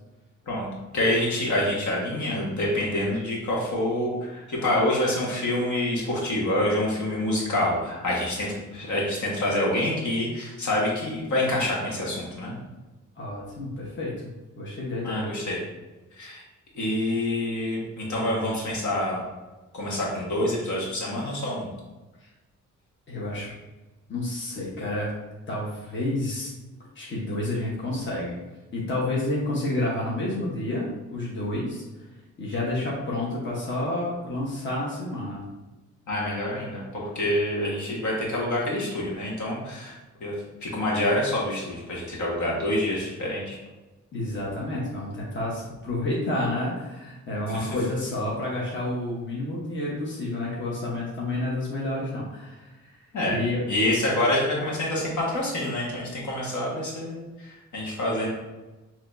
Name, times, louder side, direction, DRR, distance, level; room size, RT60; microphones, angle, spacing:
voice 1, 0.9-12.5 15.0-15.6 16.1-16.4 16.7-19.2 19.7-21.7 36.1-40.3 40.6-43.6 47.5-47.7 53.1-53.4 53.7-58.3, left 1 dB, 70° left, -4 dB, 1.4 m, -27 dB
voice 2, 13.2-14.1 14.6-15.3 23.1-23.5 24.1-25.1 25.5-26.5 26.9-28.4 28.7-31.8 32.4-35.4 44.1-53.0 53.3-53.6, left 1 dB, 40° left, -5 dB, 1.1 m, -29 dB
6.6 x 3.0 x 2.6 m, 1.1 s
wide cardioid pair, 130°, 30 cm